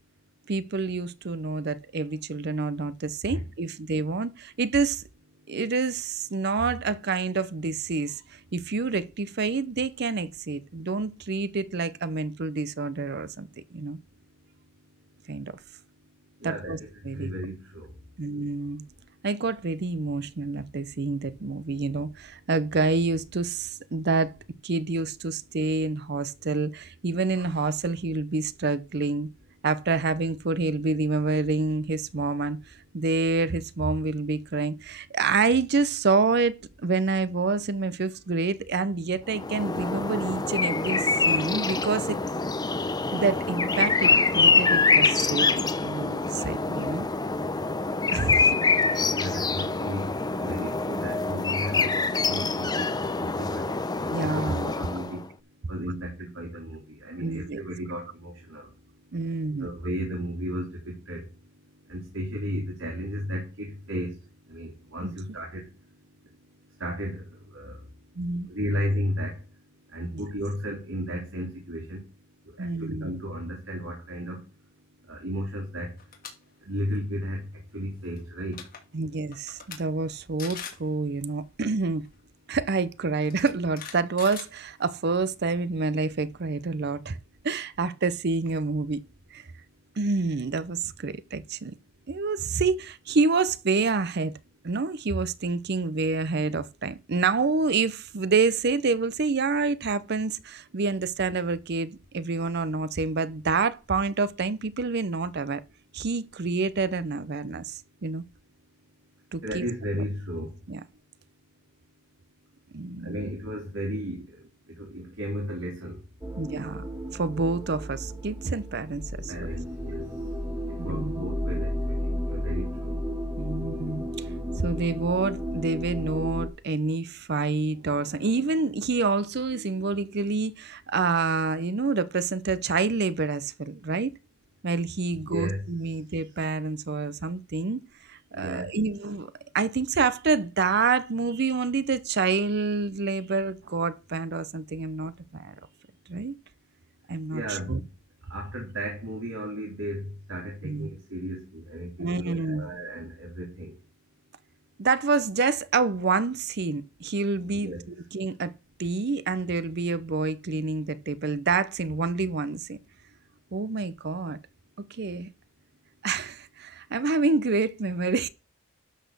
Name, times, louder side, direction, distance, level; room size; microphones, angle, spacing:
voice 1, 0.5-5.0 5.5-8.2 8.5-14.0 15.3-15.5 16.4-16.8 17.0-17.3 18.2-18.8 19.2-24.4 24.6-29.3 29.6-32.6 32.9-36.6 36.8-42.2 43.1-47.1 48.1-48.6 54.1-54.7 57.2-57.6 59.1-59.7 65.0-65.1 68.2-68.5 70.1-70.2 72.6-73.1 78.9-82.1 82.5-87.2 87.4-89.0 89.3-89.4 90.0-91.7 92.1-94.3 94.6-105.6 105.9-108.2 109.3-109.6 110.7-110.8 112.7-113.2 116.4-116.8 117.1-119.3 120.8-121.1 123.4-124.0 124.6-134.1 134.6-137.8 138.1-145.5 146.1-146.3 147.1-147.8 150.6-150.9 152.0-152.6 154.8-158.5 158.8-162.8 163.5-164.4 164.8-165.3 166.0-168.3, right 4 dB, 55° right, 0.6 m, -27 dB
voice 2, 16.4-17.9 21.2-21.3 49.1-51.9 52.2-55.2 55.7-58.7 59.6-61.3 61.8-64.2 64.5-65.7 66.2-66.4 66.7-67.9 68.5-69.5 69.9-72.0 72.4-74.4 75.0-75.9 76.6-78.7 109.4-110.6 113.0-116.0 119.3-120.1 120.8-122.9 135.1-135.6 138.3-138.8 147.3-147.9 148.3-153.8 157.5-157.8, equal, 80° right, 3.4 m, -34 dB
sound 1, 39.3-55.2, left 4 dB, 20° left, 0.8 m, -25 dB
sound 2, 76.0-76.3 76.7-77.0 78.2-78.3 78.5-78.8 79.3-79.8 80.1-80.2 80.4-80.8 82.1-82.2 83.2-85.1, left 7 dB, 45° left, 2.9 m, -41 dB
sound 3, 116.2-126.5, equal, 15° right, 1.8 m, -33 dB
12.5 x 4.2 x 6.8 m
head